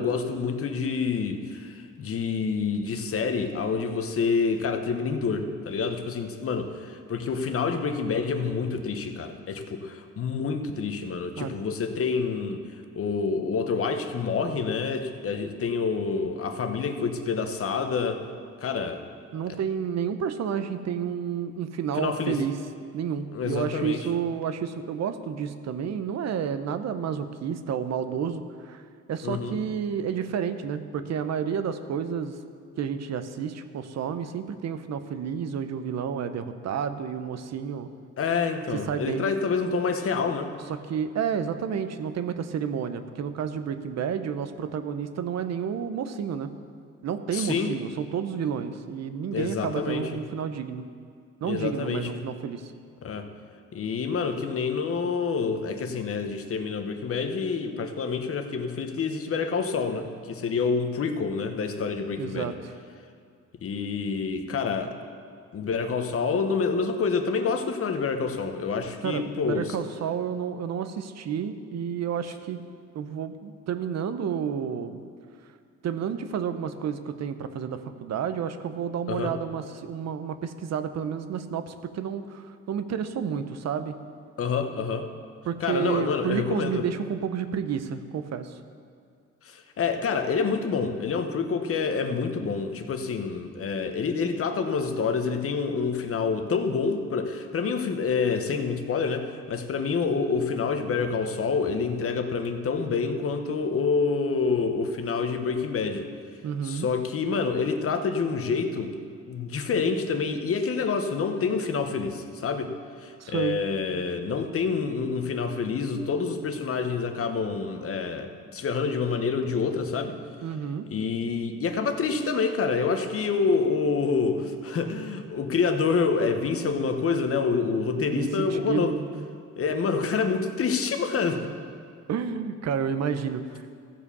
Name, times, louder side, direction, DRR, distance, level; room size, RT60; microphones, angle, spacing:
voice 1, 0.0-12.6 13.0-18.2 18.6-19.0 21.9-22.4 23.3-24.0 29.2-29.6 38.2-40.5 47.3-47.8 49.3-50.2 51.4-52.2 53.0-53.3 53.7-62.5 63.6-65.0 65.5-69.9 79.1-79.3 84.4-85.1 85.6-86.8 89.4-106.1 106.6-108.9 109.3-120.2 120.9-128.9 129.6-131.5, left 5 dB, 50° left, 7 dB, 1.0 m, -27 dB
voice 2, 19.3-22.6 22.9-28.8 29.1-32.4 32.8-37.9 38.9-39.3 40.7-46.5 47.0-50.8 51.4-52.7 62.1-62.7 69.0-72.6 72.9-75.0 75.8-84.0 85.5-88.6 106.4-106.9 113.2-113.6 120.4-120.9 128.0-129.2 132.1-133.6, right 7 dB, 60° right, 10 dB, 0.8 m, -30 dB
15.0 x 5.0 x 6.7 m, 2.3 s
cardioid pair, 90°, 30 cm